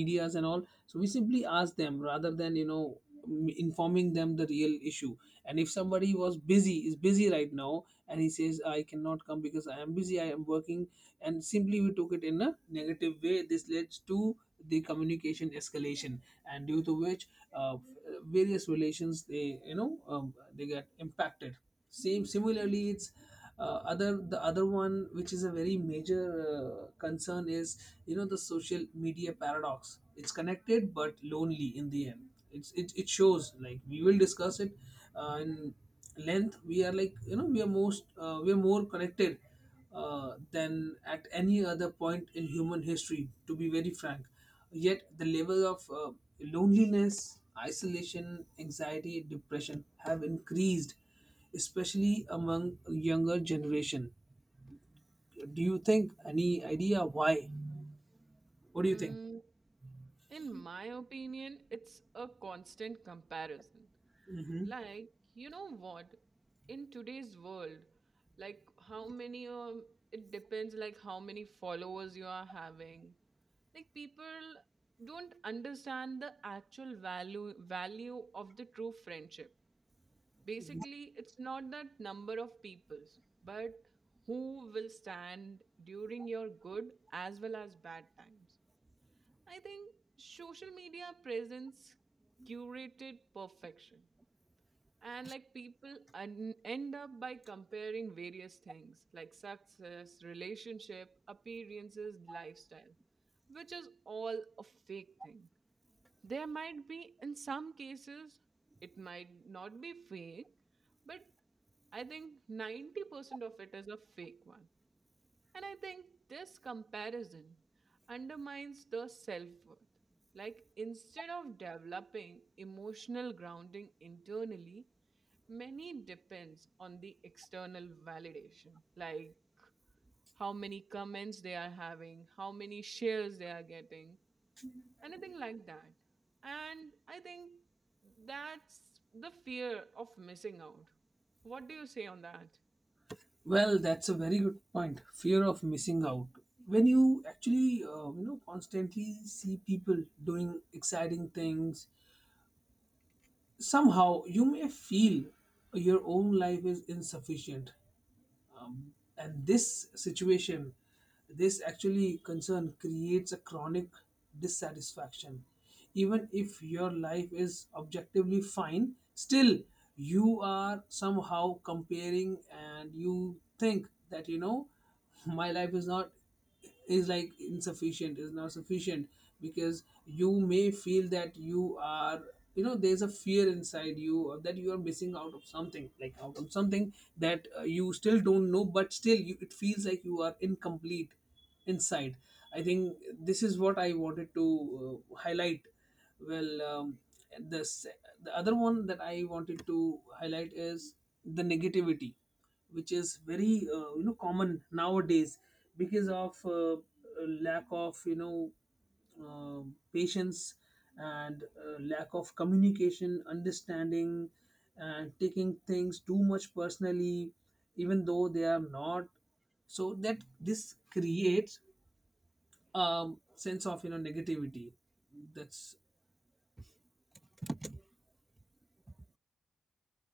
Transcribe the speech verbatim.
medias and all. So we simply ask them rather than you know m- informing them the real issue. And if somebody was busy is busy right now and he says I cannot come because I am busy, I am working, and simply we took it in a negative way, this leads to the communication escalation, and due to which uh, various relations they you know um, they get impacted. Same similarly it's uh, other the other one which is a very major uh, concern is you know the social media paradox. It's connected but lonely in the end. It's it, it shows, like we will discuss it uh, in length. We are like you know we are most uh, we are more connected uh, than at any other point in human history, to be very frank. Yet the level of uh, loneliness, isolation, anxiety, depression have increased, especially among younger generation. Do you think any idea why? What do you think? Mm, in my opinion, it's a constant comparison. Like, you know what? In today's world, like how many um it depends like how many followers you are having. Like people don't understand the actual value value of the true friendship. Basically, it's not that number of peoples, but who will stand during your good as well as bad times. I think social media presents curated perfection, and like people un- end up by comparing various things like success, relationship, appearances, lifestyle, which is all a fake thing. There might be, in some cases, it might not be fake, but I think ninety percent of it is a fake one. And I think this comparison undermines the self worth. Like, instead of developing emotional grounding internally, many depends on the external validation. Like, how many comments they are having, how many shares they are getting, anything like that. And I think that's the fear of missing out. What do you say on that? Well, that's a very good point. Fear of missing out. When you actually, uh, you know, constantly see people doing exciting things, somehow you may feel your own life is insufficient. Um, and this situation, this actually concern creates a chronic dissatisfaction. Even if your life is objectively fine, still you are somehow comparing and you think that you know my life is not is like insufficient, is not sufficient, because you may feel that you are you know there's a fear inside you, or that you are missing out of something, like out of something that uh, you still don't know, but still you, it feels like you are incomplete inside. I think this is what I wanted to uh, highlight. Well, um, the se- the other one that I wanted to highlight is the negativity, which is very uh, you know common nowadays because of uh, lack of you know uh, patience, and uh, lack of communication, understanding, and taking things too much personally, even though they are not. So that this creates a sense of you know negativity. That's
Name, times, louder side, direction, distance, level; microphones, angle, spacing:
voice 1, 0.0-10.9 11.2-14.3 14.6-21.6 21.9-35.7 36.2-39.4 39.9-44.3 44.7-50.9 51.5-54.1 54.6-54.8 55.4-58.0 58.7-59.2 59.8-60.1 60.5-60.6 64.3-64.7 80.7-80.8 95.2-95.3 102.3-102.4 134.6-134.7 143.5-146.3 146.7-151.8 153.6-155.3 155.7-157.7 158.5-158.9 159.2-160.7 161.3-164.0 164.3-165.4 165.7-169.6 170.0-174.7 175.2-176.1 176.8-179.1 179.4-179.8 180.1-191.1 191.7-195.6 196.2-197.0 197.3-200.9 201.2-202.1 202.7-205.4 205.8-208.5 209.2-210.5 211.0-214.3 214.8-217.3 217.8-219.1 219.7-221.6 222.7-224.7 225.1-225.7 227.4-227.8, right 2 dB, 15° right, 0.8 m, -34 dB
voice 2, 58.8-59.4 60.3-63.9 64.6-66.2 66.7-67.9 68.4-73.2 73.7-74.6 75.0-79.5 80.4-83.2 83.4-83.8 84.3-88.5 89.5-91.9 92.5-94.1 95.0-102.9 103.5-105.5 106.2-108.4 108.8-110.5 111.1-111.3 111.9-114.7 115.5-117.6 118.1-119.8 120.3-124.8 125.5-129.7 130.4-134.2 135.0-135.9 136.4-137.6 138.0-138.8 139.1-140.9 141.4-142.5, right 5 dB, 40° right, 1.6 m, -45 dB
wide cardioid pair, 135°, 0 cm